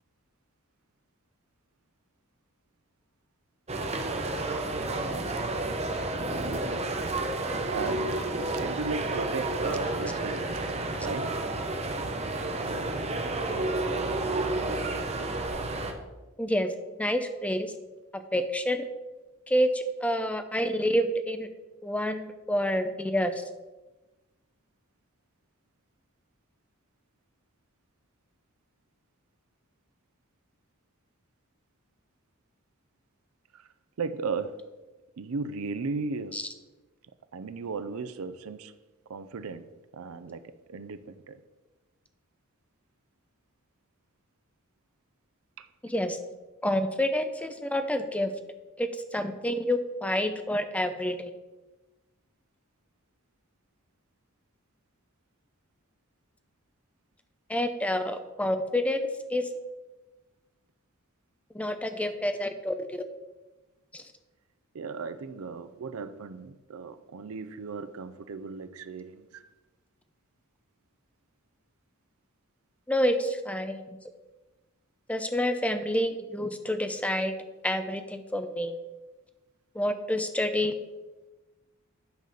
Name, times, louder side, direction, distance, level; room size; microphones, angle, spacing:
sound 1, 3.7-15.9, right 2 dB, 30° right, 0.8 m, -30 dB
voice 1, 7.7-10.7 11.0-11.3 33.5-33.7 34.0-34.7 35.2-36.5 37.3-38.7 39.1-39.7 39.9-41.4 45.6-45.7 64.7-69.5 73.2-73.3, right 4 dB, 75° right, 0.5 m, -36 dB
voice 2, 16.4-16.7 17.0-17.7 18.1-18.9 19.5-21.5 21.8-23.4 36.3-36.4 45.8-46.2 46.6-48.3 48.8-51.3 57.5-59.5 61.5-63.0 63.9-64.0 72.9-73.8 75.1-77.3 77.6-78.8 79.7-80.7, equal, 5° left, 0.6 m, -28 dB
9.3 x 4.0 x 6.6 m
head